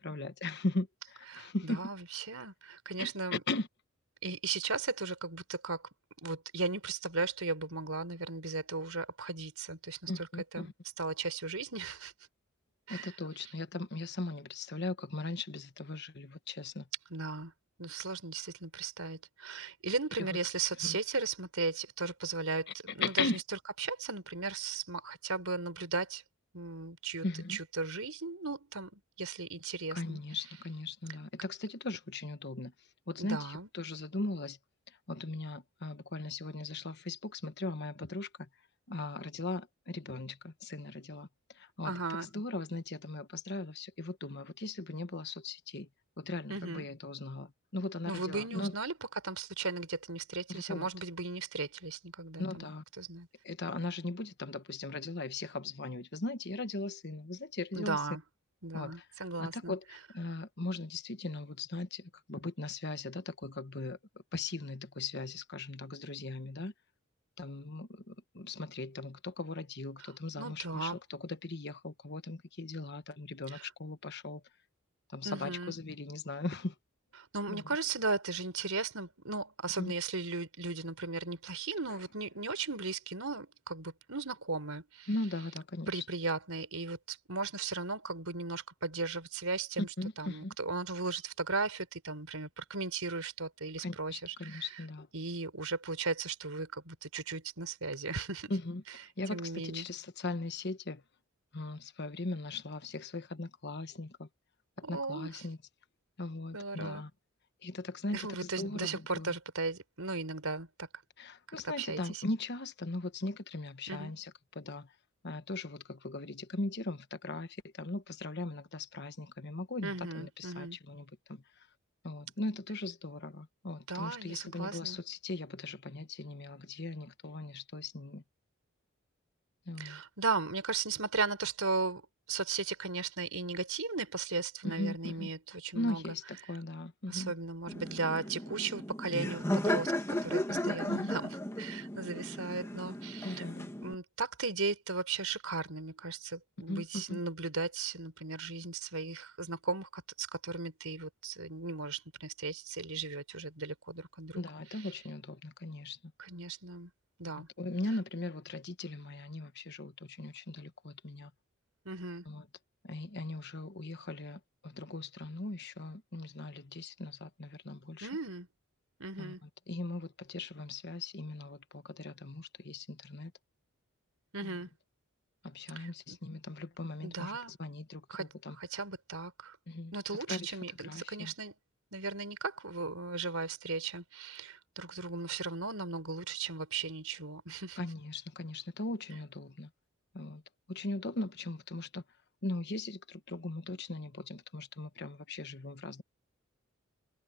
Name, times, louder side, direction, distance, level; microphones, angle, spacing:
voice 1, 0.0-1.8 3.0-3.7 10.1-10.7 12.9-16.9 20.3-20.4 20.8-21.0 22.7-22.8 23.0-23.4 27.2-27.6 29.9-32.7 33.1-34.6 34.9-38.5 38.9-45.9 46.2-48.7 50.5-50.9 52.4-52.8 53.4-58.0 58.7-59.1 59.4-64.0 64.3-66.7 67.4-74.4 75.1-76.7 77.5-77.6 79.8-79.9 85.1-86.0 90.0-90.5 93.8-95.1 98.5-98.8 99.2-101.0 101.5-104.3 104.9-105.6 106.2-107.1 107.6-109.3 111.2-114.9 115.2-121.7 122.0-128.2 129.7-130.0 134.6-135.3 135.7-137.3 140.5-141.2 143.2-143.7 146.7-147.2 154.4-156.1 157.3-161.3 162.2-162.5 162.8-168.1 169.2-173.3 174.4-174.5 175.4-178.6 179.7-179.9 180.3-180.6 180.8-181.3 187.8-189.7 190.1-190.4 190.7-192.0 192.4-196.0, left 2 dB, 50° left, 1.3 m, -39 dB
voice 2, 1.3-3.4 4.2-5.8 6.2-10.1 10.5-10.7 11.0-12.1 12.9-13.1 17.1-17.5 17.8-22.7 22.9-23.4 23.8-26.2 26.5-30.2 33.2-33.7 41.8-42.3 46.5-46.9 48.1-52.7 53.0-53.3 57.7-58.2 58.6-59.7 70.4-71.0 73.5-73.7 75.2-75.7 77.3-85.1 85.9-89.9 90.2-94.7 95.1-98.5 99.3-99.9 104.8-105.4 106.5-107.0 108.1-110.9 111.5-112.2 113.9-114.1 119.8-120.8 123.9-125.0 129.8-132.0 132.3-136.0 137.1-141.3 141.6-143.4 143.8-154.4 156.2-156.9 157.2-157.5 161.8-162.3 168.0-168.5 169.0-169.4 174.3-174.7 175.8-176.2 177.0-177.5 178.1-178.2 178.6-179.6 179.9-181.5 181.9-187.8, right 4 dB, 90° right, 4.3 m, -36 dB
Laughter, 137.7-143.9, left 1 dB, 15° left, 1.9 m, -35 dB
head